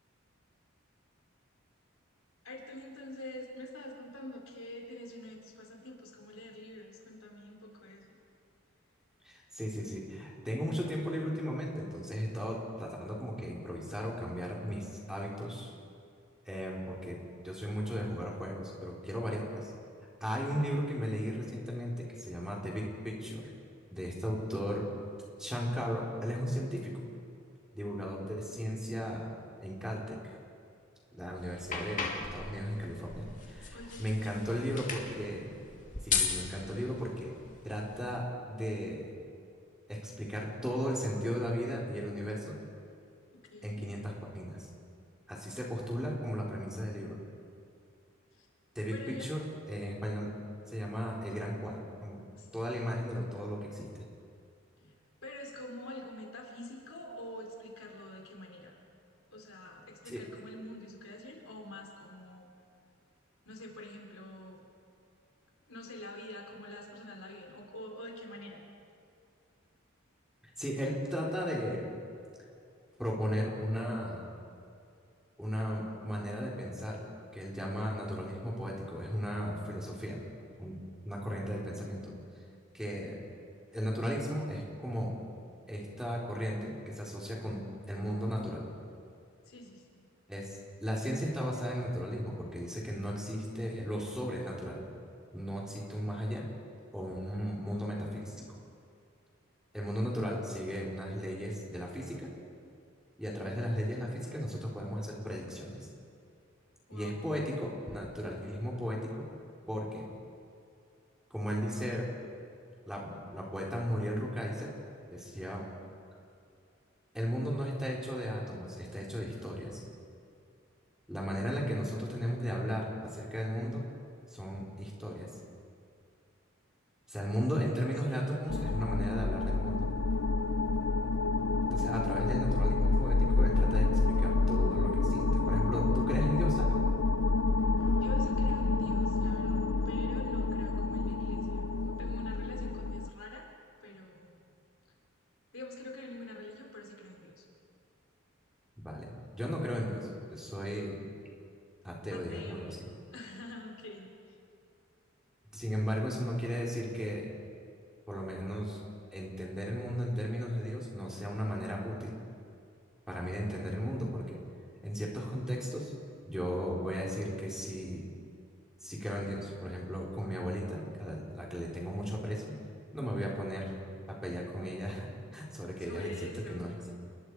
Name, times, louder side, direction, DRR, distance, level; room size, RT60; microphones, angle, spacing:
voice 1, 2.4-8.1 33.7-34.6 43.5-43.9 48.3-48.5 48.9-49.3 52.4-52.5 54.8-54.9 55.2-58.8 59.3-62.5 63.5-64.6 65.7-68.7 89.4-90.0 106.9-107.5 128.1-128.9 138.0-143.5 143.8-144.4 145.5-147.5 152.1-152.7 153.1-154.4 175.8-176.7, left 1 dB, 90° left, 1 dB, 4.1 m, -46 dB
voice 2, 9.2-15.7 16.5-17.2 17.4-19.7 20.2-23.5 23.9-24.9 25.4-26.9 27.7-29.3 29.6-30.2 31.1-35.5 36.0-37.3 37.6-39.1 39.9-42.6 43.6-44.7 45.3-47.2 48.8-48.9 49.2-49.4 49.7-50.3 50.7-52.2 52.5-53.9 60.1-60.2 70.6-71.9 73.0-74.2 75.4-77.0 77.3-80.2 80.6-80.8 81.0-82.1 82.7-83.2 83.7-85.1 85.7-87.6 87.9-88.7 90.3-94.8 95.3-96.4 96.9-98.6 99.7-102.3 103.2-105.8 106.9-109.3 109.7-110.1 111.3-112.1 112.9-114.7 115.1-115.6 117.1-119.8 121.1-123.8 124.3-125.3 127.1-129.9 131.6-136.8 148.8-151.0 151.8-152.9 155.5-157.3 158.1-158.8 159.1-162.2 163.1-164.4 164.8-165.9 166.3-168.0 168.8-172.5 172.9-173.7 174.2-175.1 175.3-176.1 176.5-176.7, equal, 5° right, -4 dB, 4.0 m, -36 dB
sound 1, 31.4-38.2, left 6 dB, 40° left, 2.6 m, -37 dB
sound 2, 128.5-143.1, left 3 dB, 65° left, 0.6 m, -29 dB
29.5 x 21.0 x 4.8 m, 2.4 s
head